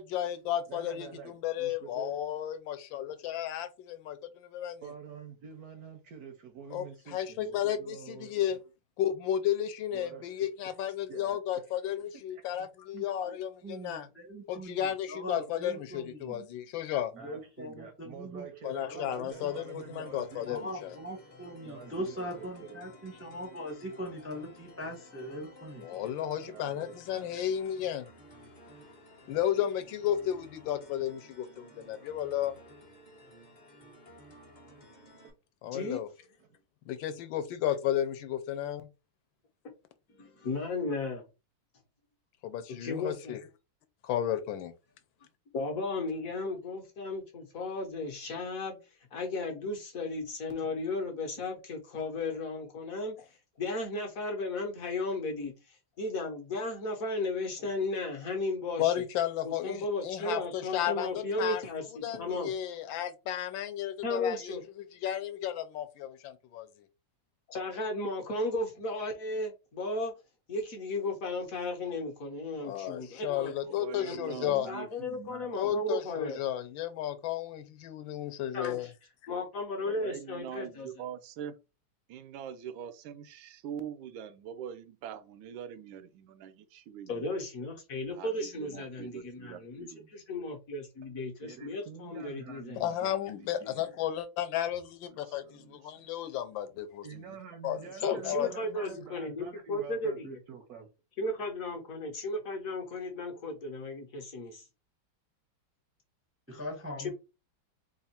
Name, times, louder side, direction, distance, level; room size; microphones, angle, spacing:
voice 1, 0.0-4.8 6.7-8.6 9.0-14.1 14.5-17.1 18.6-20.9 25.8-28.1 29.3-32.6 35.6-36.1 36.9-38.9 42.4-43.4 44.0-44.7 58.8-61.6 62.0-64.6 65.0-66.7 72.6-74.7 75.5-78.9 92.7-94.8 95.3-95.4 95.8-97.2 97.6-98.5, left 11 dB, 75° left, 1.3 m, -33 dB
voice 2, 0.7-2.2 4.8-8.3 9.9-10.7 11.1-11.4 12.3-12.4 17.2-20.6 21.6-22.9 26.5-27.3 36.4-36.5 74.0-75.8 91.4-94.0 97.0-100.9, right 7 dB, 70° right, 0.9 m, -47 dB
voice 3, 12.8-13.3 13.6-16.4 17.1-18.4 18.8-19.6 20.5-26.1 106.5-107.1, equal, 20° right, 0.3 m, -41 dB
sound 1, 19.3-35.3, left 1 dB, 35° left, 0.8 m, -54 dB
voice 4, 40.1-41.2 42.8-43.4 45.5-58.9 59.4-61.9 62.2-62.5 64.0-64.6 67.5-70.1 70.5-73.5 74.0-76.4 78.5-78.9 79.3-80.9 87.1-92.8 98.0-100.4 101.2-104.7 107.0-107.1, left 2 dB, 55° left, 1.0 m, -35 dB
voice 5, 73.7-74.9 79.8-81.5 82.1-87.3 88.2-90.1 95.7-96.0, right 9 dB, 90° right, 1.4 m, -43 dB
3.5 x 2.4 x 4.1 m
omnidirectional pair, 2.1 m